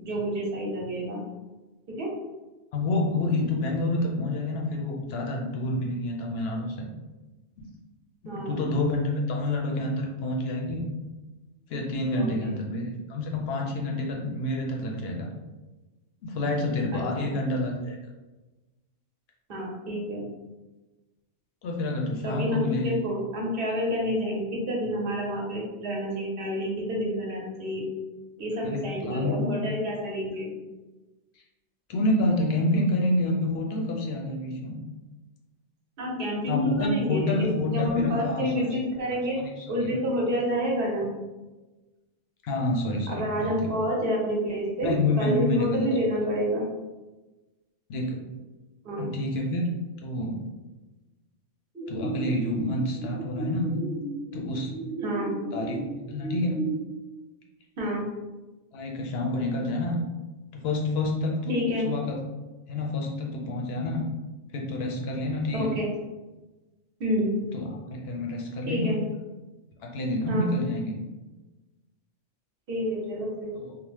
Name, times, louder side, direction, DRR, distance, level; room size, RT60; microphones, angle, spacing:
voice 1, 0.0-1.2 2.0-2.1 8.3-8.6 12.2-12.6 16.9-17.3 19.5-20.3 22.2-27.8 28.4-30.5 36.0-39.4 39.7-41.1 43.1-46.7 48.8-49.0 55.0-55.3 57.8-58.0 61.5-61.9 65.5-65.9 67.0-67.3 68.7-69.0 70.3-70.5 72.7-73.5, equal, 55° right, -3 dB, 0.9 m, -28 dB
voice 2, 2.7-6.9 7.6-7.7 8.2-10.9 11.7-15.3 16.2-18.0 21.6-23.0 28.6-29.4 31.9-34.8 36.5-38.7 39.1-39.9 42.4-43.7 44.8-45.9 47.9-48.2 49.0-49.6 50.0-50.5 51.9-53.7 54.3-54.7 55.5-56.6 58.7-60.0 60.5-62.1 62.7-64.0 64.5-65.7 67.5-69.0 69.8-70.9 73.5-73.7, left 1 dB, 65° left, 0 dB, 0.8 m, -28 dB
sound 1, 51.7-56.7, right 3 dB, 10° left, 0.8 m, -34 dB
2.8 x 2.0 x 3.2 m, 1.1 s
omnidirectional pair, 1.2 m